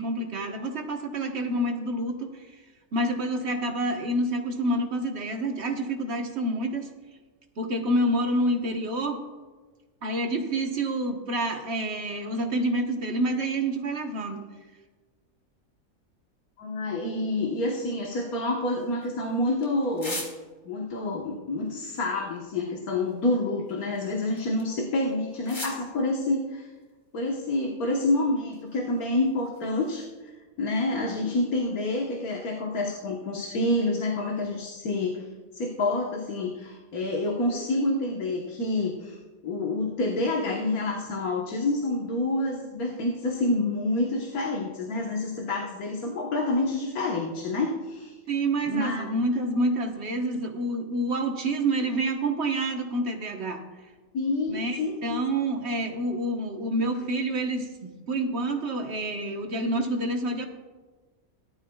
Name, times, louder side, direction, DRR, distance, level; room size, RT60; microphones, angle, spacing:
voice 1, 0.0-2.3 2.9-6.9 7.6-9.2 10.0-14.4 48.3-53.6 54.5-60.5, right 1 dB, 50° right, 3 dB, 1.5 m, -28 dB
voice 2, 16.6-20.2 20.7-26.7 27.1-30.1 30.6-35.2 35.5-39.2 39.4-48.2 48.7-49.1 54.1-55.2, left 2 dB, 85° left, -1 dB, 1.8 m, -28 dB
sound 1, 18.7-20.8 21.7-24.9 25.3-25.9 26.7-27.9 28.1-30.3, left 1 dB, 35° left, 2.9 m, -44 dB
19.0 x 12.0 x 2.4 m, 1.3 s
omnidirectional pair, 1.5 m